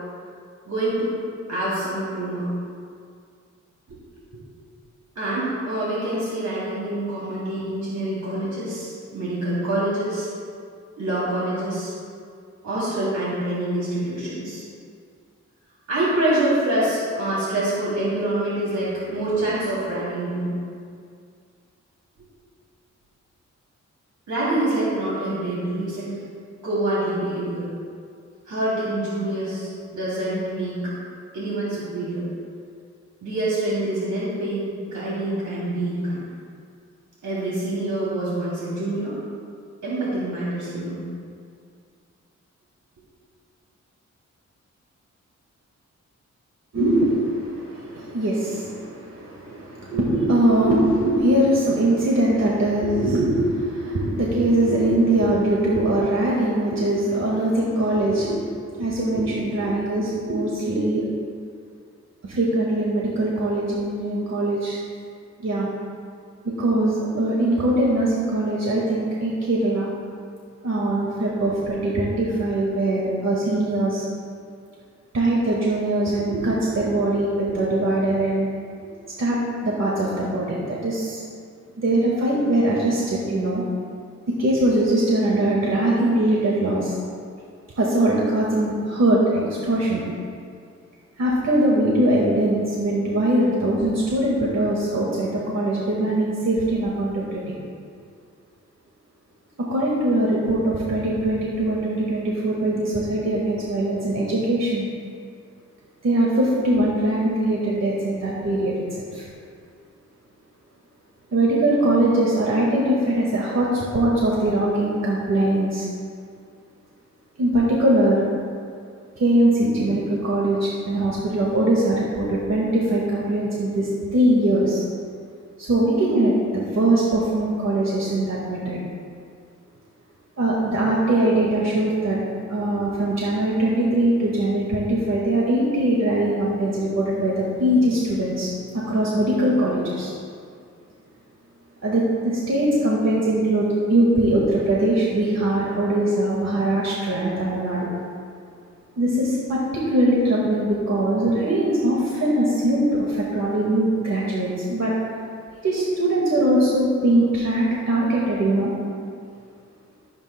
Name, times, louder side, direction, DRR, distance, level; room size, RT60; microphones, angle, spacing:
voice 1, 0.7-1.1 1.5-2.5 3.9-4.0 5.1-10.3 11.0-11.9 12.6-14.6 15.9-20.6 24.3-26.2 26.6-27.7 28.5-30.8 31.3-32.2 33.2-36.2 37.2-39.2 39.8-41.0, right 1 dB, 90° right, -8 dB, 2.9 m, -26 dB
voice 2, 46.7-61.0 62.2-64.8 65.4-65.7 66.6-69.9 70.6-74.0 75.1-78.5 79.2-81.2 81.8-83.6 84.4-86.9 87.8-90.0 91.2-97.5 99.7-104.9 106.0-109.3 111.3-115.9 117.4-118.3 119.2-124.8 125.6-128.8 130.4-132.2 132.5-140.1 141.8-147.9 149.0-154.9 155.6-158.7, right 1 dB, 65° right, -4 dB, 1.8 m, -21 dB
23.0 x 8.8 x 2.2 m, 2.2 s
wide cardioid pair, 100°, 29 cm